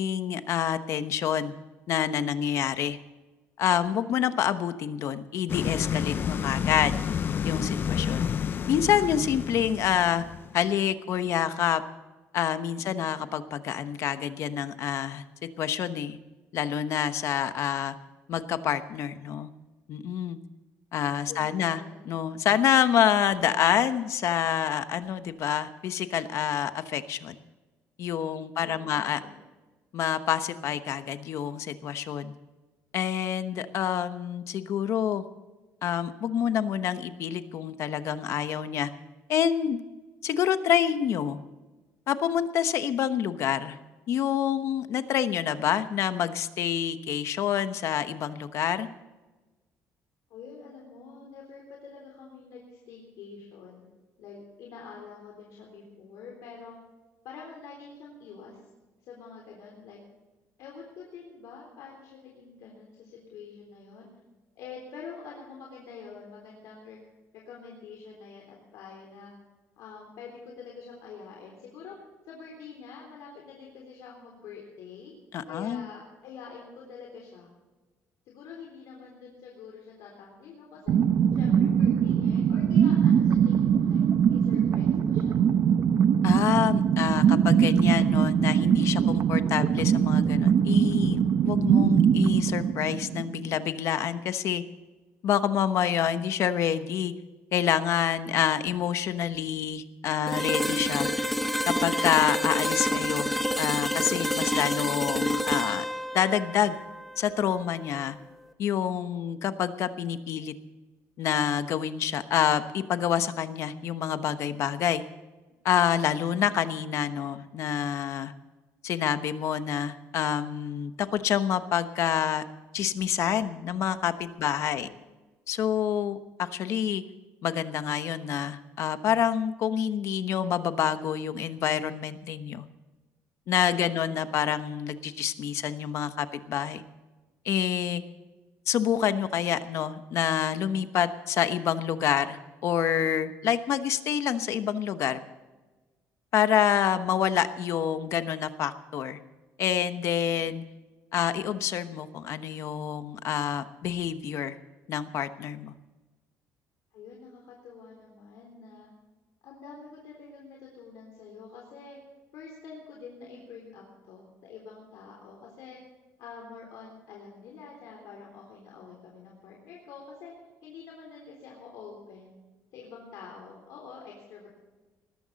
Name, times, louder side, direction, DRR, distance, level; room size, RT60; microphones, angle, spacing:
voice 1, 0.0-1.5 1.9-3.0 3.6-7.0 7.4-8.2 8.7-10.2 10.5-11.8 12.3-16.2 16.5-17.9 18.3-19.5 19.9-20.4 20.9-21.8 22.0-27.4 28.0-29.2 29.9-32.3 32.9-35.3 35.8-38.9 39.3-39.8 40.2-41.4 42.1-43.8 44.1-48.9 75.3-75.9 86.2-94.6 95.2-97.1 97.5-101.1 101.7-103.3 103.6-105.8 106.1-106.8 107.2-108.2 108.6-110.5 111.2-115.0 115.6-118.3 118.8-122.4 122.7-124.9 125.5-127.0 127.4-132.6 133.5-136.8 137.4-138.0 138.7-145.2 146.3-149.2 149.6-150.6 151.1-154.6 154.9-155.7, left 9 dB, 60° left, 11 dB, 1.0 m, -27 dB
sound 1, 5.5-10.5, left 8 dB, 40° left, 0.5 m, -30 dB
voice 2, 21.2-22.1 28.6-29.4 50.3-53.8 54.2-56.8 57.2-58.6 59.0-60.0 60.6-64.1 64.6-67.0 67.3-69.3 69.8-72.0 72.2-75.1 75.4-77.5 78.3-81.0 81.3-84.0 84.3-85.4 124.4-125.2 133.6-134.3 156.9-158.9 159.4-162.0 162.3-165.8 166.2-170.3 170.6-172.4 172.7-174.5, left 5 dB, 75° left, -1 dB, 3.7 m, -46 dB
sound 2, 80.9-93.5, right 8 dB, 55° right, 1.0 m, -22 dB
sound 3, 100.3-108.1, left 1 dB, ahead, 0.9 m, -29 dB
20.0 x 14.0 x 4.1 m, 1.2 s
cardioid pair, 140°, 6 cm